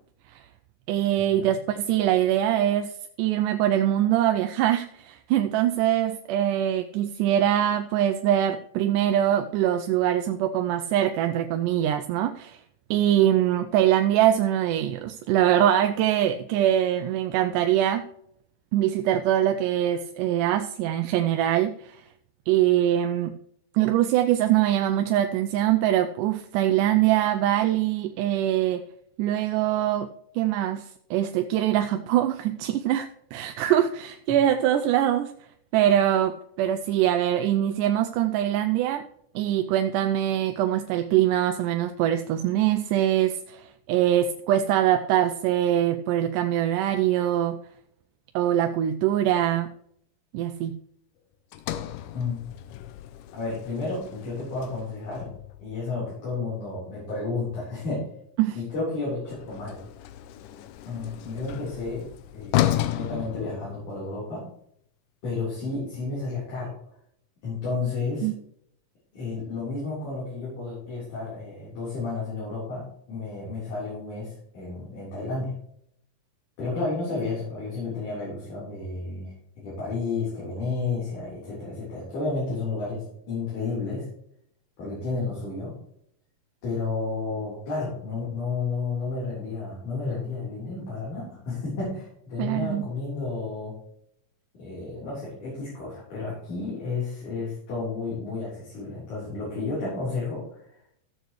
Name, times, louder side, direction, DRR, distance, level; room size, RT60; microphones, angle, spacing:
voice 1, 0.9-12.6 12.9-18.0 18.7-22.0 22.5-23.4 23.7-28.8 29.2-35.3 35.7-39.0 39.4-47.6 48.4-49.7 50.3-50.7 58.4-58.6 68.2-68.3 92.4-92.9, right 11 dB, 90° right, 7 dB, 2.2 m, -23 dB
Sliding door, 51.5-55.8 59.3-64.2, left 14 dB, 90° left, 2.3 m, -33 dB
voice 2, 53.3-55.3 55.6-58.0 58.6-59.8 60.8-62.1 62.3-64.4 65.2-66.7 67.4-68.3 69.1-75.6 76.6-84.1 84.8-85.8 86.6-93.8 94.6-100.7, left 3 dB, 70° left, -8 dB, 5.4 m, -32 dB
14.5 x 7.8 x 3.1 m, 0.69 s
omnidirectional pair, 3.6 m